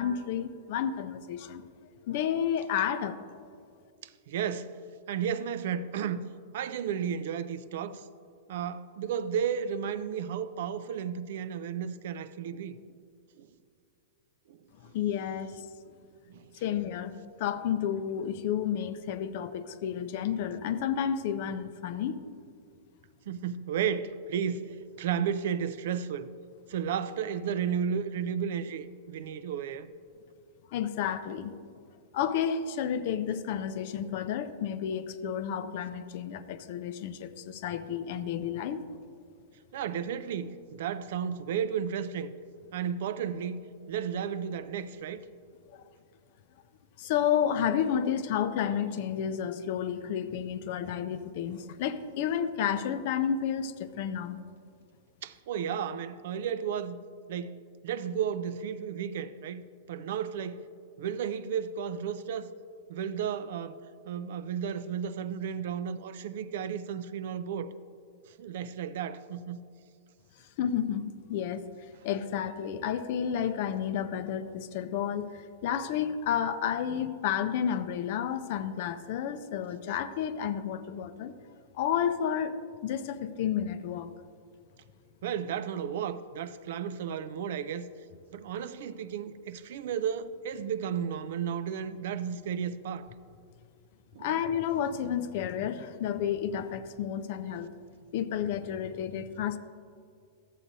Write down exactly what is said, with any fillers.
country, one conversation. They add up. Yes, and yes, my friend, I genuinely enjoy these talks uh, because they remind me how powerful empathy and awareness can actually be. Yes, same here. Talking to you makes heavy topics feel gentle and sometimes even funny. Wait, please, climate change is stressful. So, laughter is the renewable, renewable energy we need over here. Exactly. Okay, shall we take this conversation further? Maybe explore how climate change affects relationships, society, and daily life? Yeah, definitely. That sounds way too interesting. And importantly, let's dive into that next, right? So, have you noticed how climate change is uh, slowly creeping into our daily routines? Like, even casual planning feels different now. Oh yeah, I mean earlier it was like let's go out this week- weekend, right? But now it's like will the heat wave cause roast us? Will the um, um, uh, will the will the sudden rain drown us, or should we carry sunscreen on board? Like like that. Yes, exactly. I feel like I need a weather crystal ball. Last week, uh, I packed an umbrella, sunglasses, a jacket, and a water bottle, all for just a fifteen minute walk. Well, that's not a walk. That's climate survival mode, I guess. But honestly speaking, extreme weather is becoming normal nowadays, and that's the scariest part. And you know what's even scarier? The way it affects moods and health. People get irritated fast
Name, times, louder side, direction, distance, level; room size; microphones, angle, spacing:
voice 1, 0.0-1.6 2.1-3.2 14.8-15.7 16.5-22.2 30.7-31.7 32.1-38.8 45.7-45.8 47.0-54.4 70.6-71.0 71.3-81.3 81.7-82.5 82.8-84.1 94.2-97.7 98.1-99.6, left 9 dB, 55° left, 0.5 m, -31 dB
voice 2, 4.0-4.8 5.1-8.1 8.5-12.8 13.4-13.5 14.5-14.9 16.3-16.6 23.3-26.3 26.7-29.9 39.7-42.3 42.7-43.6 43.9-45.2 55.2-57.0 57.3-59.6 59.9-60.6 61.0-62.5 62.9-63.8 64.1-67.7 68.3-69.6 85.2-87.9 88.3-93.1 94.1-94.3, right 8 dB, 65° right, 0.4 m, -33 dB
13.0 x 7.3 x 2.7 m
hypercardioid pair, 140°, 0 cm